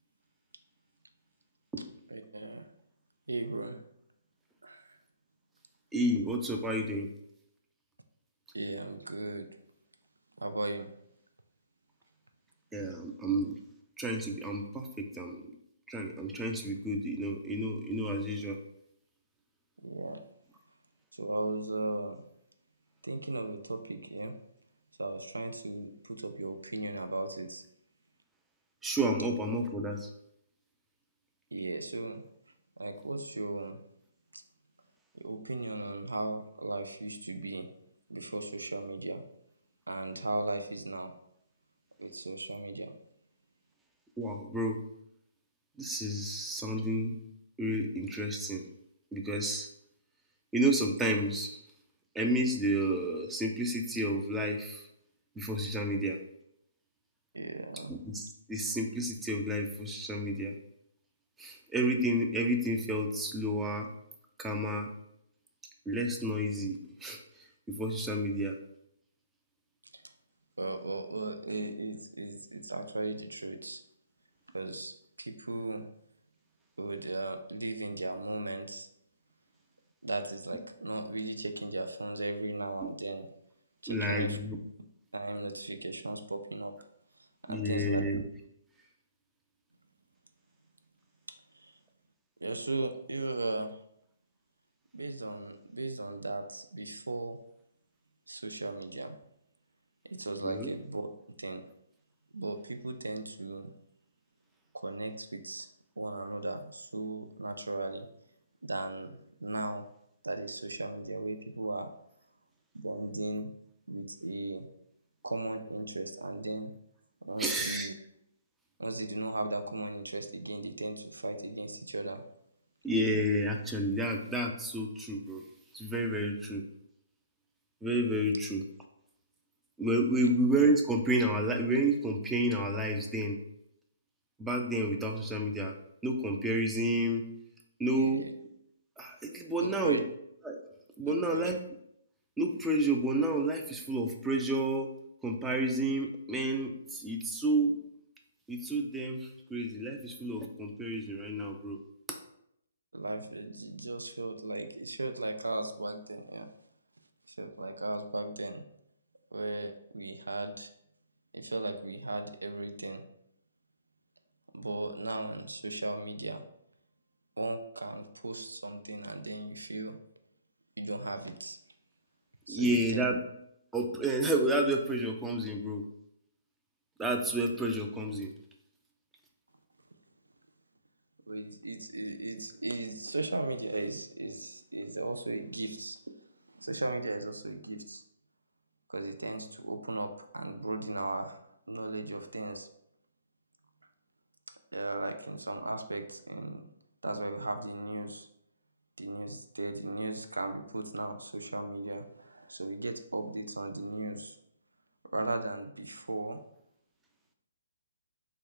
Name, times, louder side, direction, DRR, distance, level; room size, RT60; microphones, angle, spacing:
voice 1, 2.1-2.7 3.3-3.8 4.6-5.0 8.5-9.5 10.4-10.9 19.8-20.2 21.1-22.2 23.0-24.4 25.0-27.6 31.5-32.2 32.8-33.8 34.3-34.4 35.1-37.7 38.1-39.2 39.9-41.1 42.0-43.0 57.3-58.0 69.9-70.0 70.6-73.8 74.5-75.9 76.8-78.9 80.0-83.3 83.8-84.4 85.1-86.7 87.5-88.0 91.3-91.7 92.4-93.8 94.9-97.4 98.3-99.2 100.1-101.1 101.4-101.7 102.3-103.7 104.7-105.7 106.0-108.1 108.6-109.9 110.2-111.9 112.7-113.5 113.9-114.7 115.2-116.7 117.2-117.9 118.8-122.2 138.0-138.3 139.6-140.0 141.1-141.5 152.9-156.5 157.3-158.6 159.3-160.7 161.3-163.0 164.5-166.4 167.4-170.0 170.8-171.6 172.5-173.0 181.3-186.0 186.5-188.0 188.9-191.4 191.7-192.7 194.7-196.6 197.0-198.3 199.0-204.4 205.1-206.4, right 2 dB, 80° right, 8 dB, 0.3 m, -36 dB
voice 2, 5.9-7.1 12.7-13.6 14.0-15.4 15.9-18.6 28.8-30.1 44.2-44.8 45.8-47.1 47.6-48.7 49.1-49.7 50.5-51.6 52.1-54.8 55.4-56.2 57.9-60.5 61.4-63.9 64.4-64.9 65.9-67.2 67.7-68.5 83.9-84.6 87.5-88.2 100.4-100.7 117.4-117.9 122.8-125.4 125.7-126.6 127.8-128.6 129.8-133.4 134.4-135.7 136.0-137.2 137.8-138.2 139.0-140.0 140.4-140.6 141.0-141.6 142.4-144.9 145.2-147.7 148.5-151.8 172.5-173.2 173.7-175.8 177.0-178.3, right 1 dB, 10° right, 2 dB, 0.4 m, -30 dB
3.0 x 2.2 x 3.7 m, 0.74 s
figure-of-eight pair, 130°, 0 cm